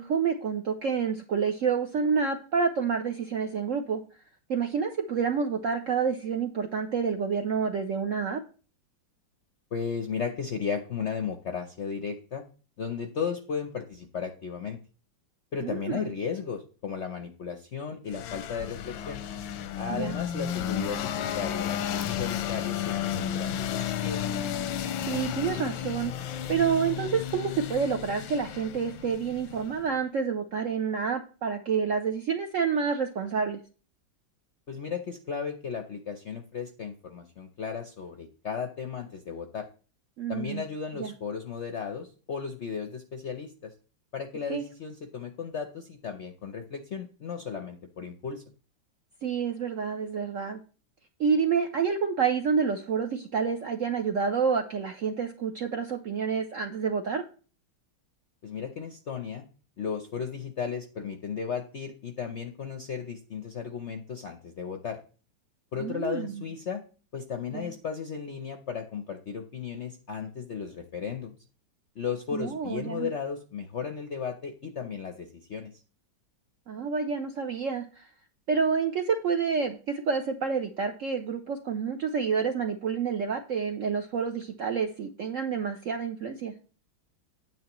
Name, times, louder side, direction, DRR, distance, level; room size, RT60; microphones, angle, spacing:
voice 1, 0.0-4.0 4.5-8.4 15.6-16.1 19.9-20.2 25.1-26.1 26.5-33.6 40.2-40.6 40.9-41.1 44.5-44.6 49.2-50.6 51.2-57.2 65.8-66.4 67.5-67.7 72.3-73.1 76.7-78.1 78.5-86.5, right 6 dB, 70° right, 4 dB, 0.7 m, -28 dB
voice 2, 9.7-12.4 12.8-14.8 15.5-19.2 19.8-24.2 34.7-39.7 40.3-43.7 44.1-48.4 58.4-59.4 59.8-65.0 65.7-66.8 67.1-71.3 72.0-75.7, left 6 dB, 65° left, 6 dB, 0.7 m, -35 dB
sound 1, 18.1-29.9, left 9 dB, 90° left, 1.4 m, -33 dB
9.2 x 8.7 x 3.0 m, 0.38 s
omnidirectional pair, 2.1 m